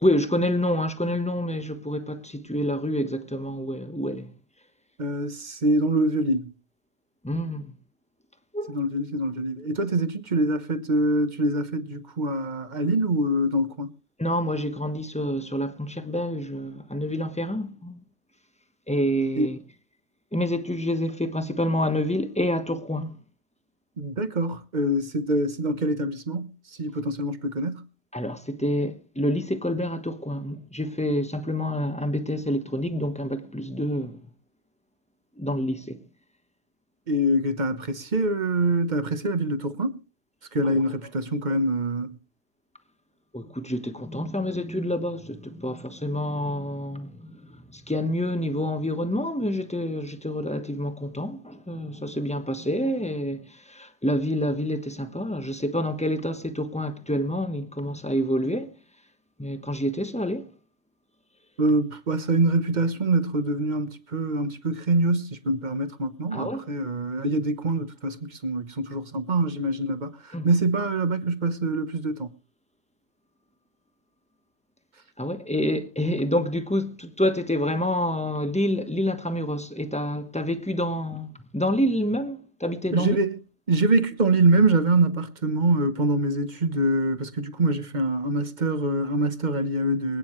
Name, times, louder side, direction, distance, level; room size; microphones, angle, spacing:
voice 1, 0.0-4.3 7.2-7.7 8.5-8.8 14.2-18.0 18.9-19.6 20.3-23.1 28.1-34.2 35.4-36.0 40.7-40.8 43.3-58.7 59.4-60.5 66.3-66.6 70.3-70.5 75.2-83.2, equal, 5° left, 1.1 m, -28 dB
voice 2, 5.0-6.5 8.7-13.9 19.4-19.5 24.0-26.5 26.8-27.8 37.1-40.0 40.5-42.1 61.6-70.2 70.4-72.3 82.9-83.3 83.7-90.2, right 2 dB, 45° right, 1.3 m, -24 dB
24.0 x 9.5 x 3.2 m
omnidirectional pair, 1.1 m